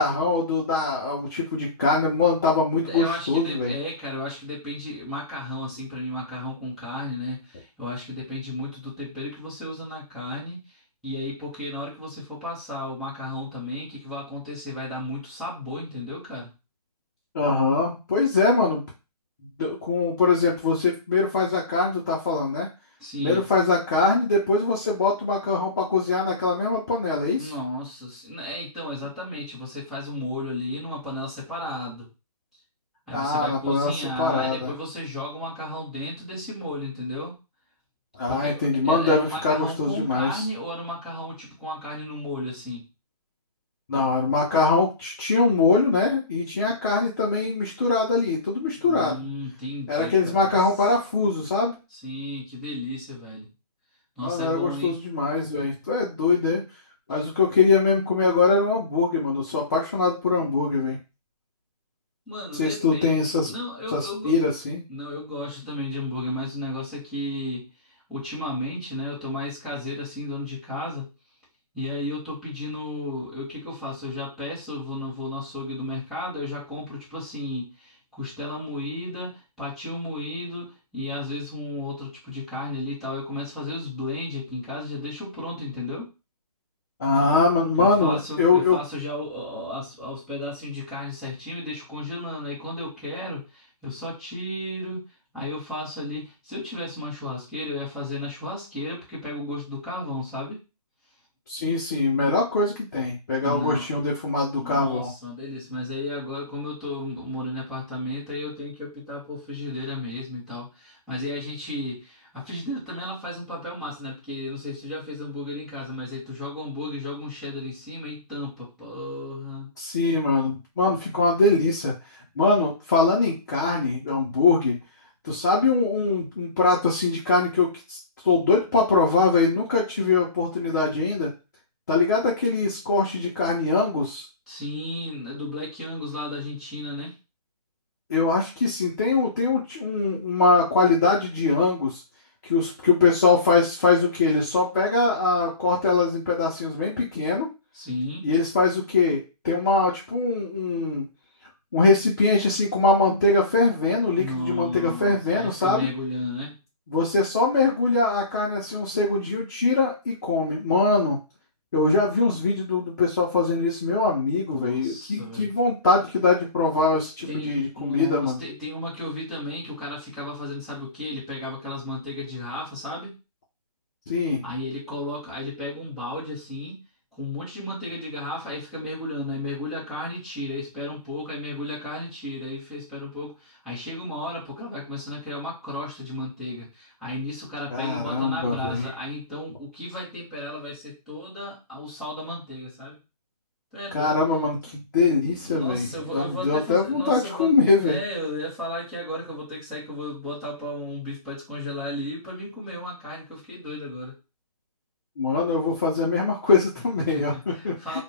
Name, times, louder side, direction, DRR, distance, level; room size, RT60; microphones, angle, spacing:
voice 1, 0.0-3.7 17.3-18.8 19.6-22.7 23.2-27.5 33.1-33.9 34.2-34.7 38.2-40.4 43.9-49.1 49.9-51.7 54.2-56.6 57.1-61.0 62.6-63.5 63.9-64.8 87.0-88.8 101.5-105.1 119.8-121.9 122.4-124.8 125.2-128.0 128.2-131.3 131.9-134.2 138.1-142.0 142.5-147.5 148.2-151.0 151.7-155.9 156.9-161.2 161.7-168.4 174.1-174.4 187.7-188.9 193.9-195.9 196.1-198.0 205.2-208.0, left 3 dB, 30° left, -4 dB, 0.4 m, -22 dB
voice 2, 2.8-16.5 23.0-23.4 27.4-32.1 33.1-37.4 38.3-42.8 48.7-50.9 51.9-53.5 54.2-55.0 57.1-57.2 62.3-63.1 63.5-64.3 64.9-71.1 71.7-86.1 87.7-95.0 95.3-100.6 103.4-103.9 104.6-119.7 134.5-137.2 147.7-148.3 154.2-156.6 164.5-165.5 167.3-173.2 174.4-176.8 177.2-193.0 193.7-194.2 195.2-197.5 197.8-204.2 207.0-208.0, left 1 dB, ahead, -9 dB, 0.8 m, -34 dB
2.2 x 2.0 x 3.2 m, 0.28 s
hypercardioid pair, 155°, 20 cm